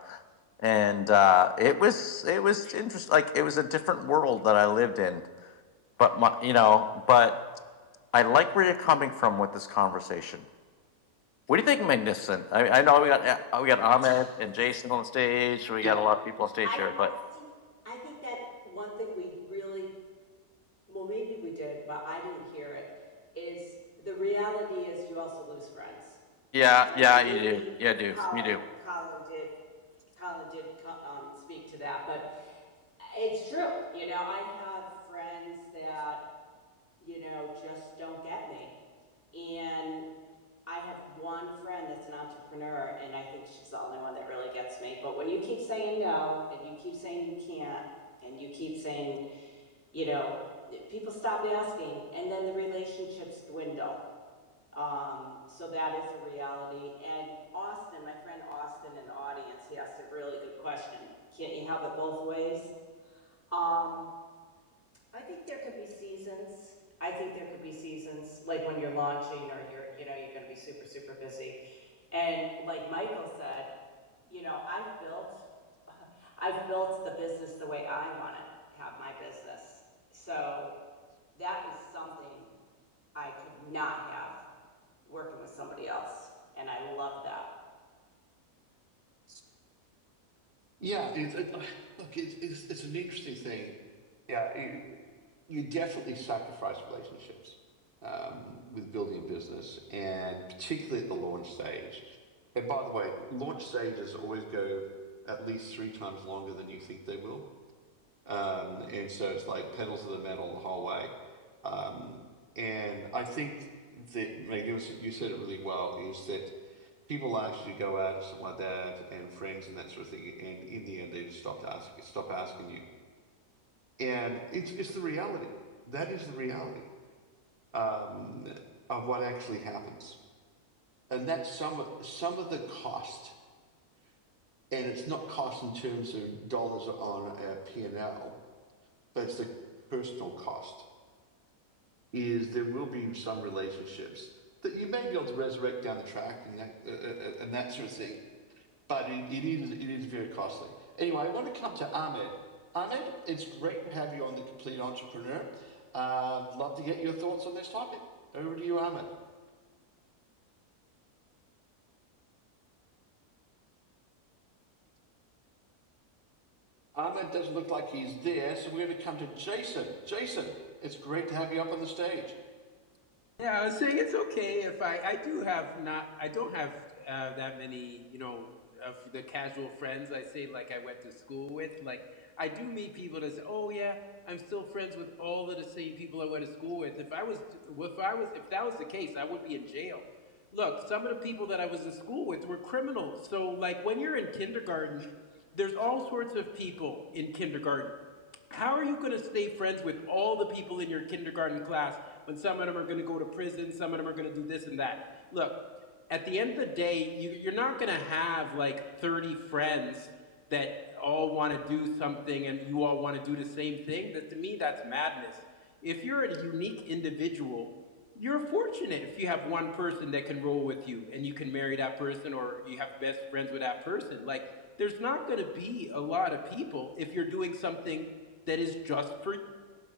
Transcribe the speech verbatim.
And uh, it was it was interesting. Like, it was a different world that I lived in. But my, you know, but I like where you're coming from with this conversation. What do you think, Magnificent? I, I know we got we got Ahmed and Jason on stage. We got a lot of people on stage I, here, but I think that one thing we really, well, maybe we did, but I didn't hear it. Is the reality is you also lose friends. Yeah, yeah, you do. Yeah, do. You do. Colin did. Colin did um, speak to that, but it's true. You know, I have friends that, you know, just don't get me. And I have one friend that's an entrepreneur, and I think she's the only one that really gets me. But when you keep saying no, and you keep saying you can't, and you keep saying, you know, people stop asking, and then the relationships dwindle. Um, so that is a reality. And Austin, my friend Austin in the audience, he asked a really good question. Can't you have it both ways? Um, I think there could be seasons. I think there could be seasons, like when you're launching or you're, you know, you're going to be super, super busy. And like Michael said, you know, I've built, I've built the business the way I want to have my business. So that is something I could not have working with somebody else, and I love that. Yeah, it, it, look, it, it's, it's an interesting thing. Yeah, it, you definitely sacrifice relationships um, with building a business, and particularly at the launch stage. And by the way, launch stages always go at least three times longer than you think they will. Um, and so it's like pedal to the metal the whole way. Um, and I think that, Magnificent, you said it really well, is that people actually go out and something like that, and friends and that sort of thing, and in the end they just stop asking, stop asking you. And it's, it's the reality. That is the reality um, of what actually happens. And that's some of, some of the cost. And it's not cost in terms of dollars on a P and L, but it's the personal cost. Is there will be some relationships that you may be able to resurrect down the track and that, uh, and that sort of thing, but it, it is it is very costly. Anyway, I want to come to Ahmed. Ahmed, it's great to have you on The Complete Entrepreneur. Uh, love to get your thoughts on this topic. Over to you, Ahmed. Ahmed doesn't look like he's there, so we're going to come to Jason. Jason, it's great to have you up on the stage. Yeah, I was saying it's okay if I, I do have not, I don't have uh, that many, you know, of the casual friends I say like I went to school with. Like, I do meet people that say, oh yeah, I'm still friends with all of the same people I went to school with. If I was, if I was, if that was the case, I would be in jail. Look, some of the people that I was in school with were criminals. So like when you're in kindergarten, there's all sorts of people in kindergarten. How are you going to stay friends with all the people in your kindergarten class when some of them are going to go to prison, some of them are going to do this and that? Look, at the end of the day, you, you're not going to have like thirty friends that all want to do something and you all want to do the same thing. That, to me, that's madness. If you're a unique individual, you're fortunate if you have one person that can roll with you and you can marry that person or you have best friends with that person. Like, there's not going to be a lot of people if you're doing something that is just for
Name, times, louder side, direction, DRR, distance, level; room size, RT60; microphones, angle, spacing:
voice 1, 0.6-5.2 6.0-7.3 8.1-10.4 11.5-17.1 26.5-28.6, left 10 dB, 75° left, 14 dB, 1.1 m, -24 dB
voice 2, 13.9-14.2 14.6-14.8 16.6-17.4 17.8-18.4 18.6-19.9 20.9-22.8 23.3-23.6 24.0-26.0 26.9-27.7 28.1-29.5 30.2-32.6 33.0-36.2 37.0-38.7 39.3-40.0 40.7-47.8 48.2-49.6 49.9-50.4 50.7-53.9 54.8-62.6 63.5-64.1 65.1-66.7 67.0-73.6 74.3-75.2 75.9-78.4 78.7-79.6 80.1-80.7 81.4-82.5 83.1-84.3 85.1-86.3 86.5-87.4, equal, 10° left, -6 dB, 4.2 m, -37 dB
voice 3, 90.8-93.7 94.3-94.8 95.5-97.5 98.0-102.2 102.5-104.8 105.2-107.4 108.3-111.1 111.6-112.2 112.5-113.7 113.9-116.5 116.8-122.9 124.0-125.5 125.8-126.8 127.7-128.6 128.9-130.2 131.1-133.3 134.7-138.3 139.1-139.5 139.9-140.8 142.1-144.3 144.6-148.2 148.9-150.7 151.0-152.3 152.7-158.0 158.3-159.1 166.9-170.5 170.8-172.3, right 3 dB, 40° right, 4 dB, 1.5 m, -36 dB
voice 4, 173.4-178.5 178.7-182.0 182.4-184.0 184.3-190.0 190.5-195.1 195.5-197.9 198.5-201.9 202.3-205.0 205.3-205.5 206.1-210.1 210.5-215.3 215.8-217.7 218.1-224.4 224.8-228.1 228.5-229.4, left 4 dB, 45° left, 7 dB, 1.2 m, -34 dB
17.0 x 11.5 x 5.3 m, 1.5 s
omnidirectional pair, 1.5 m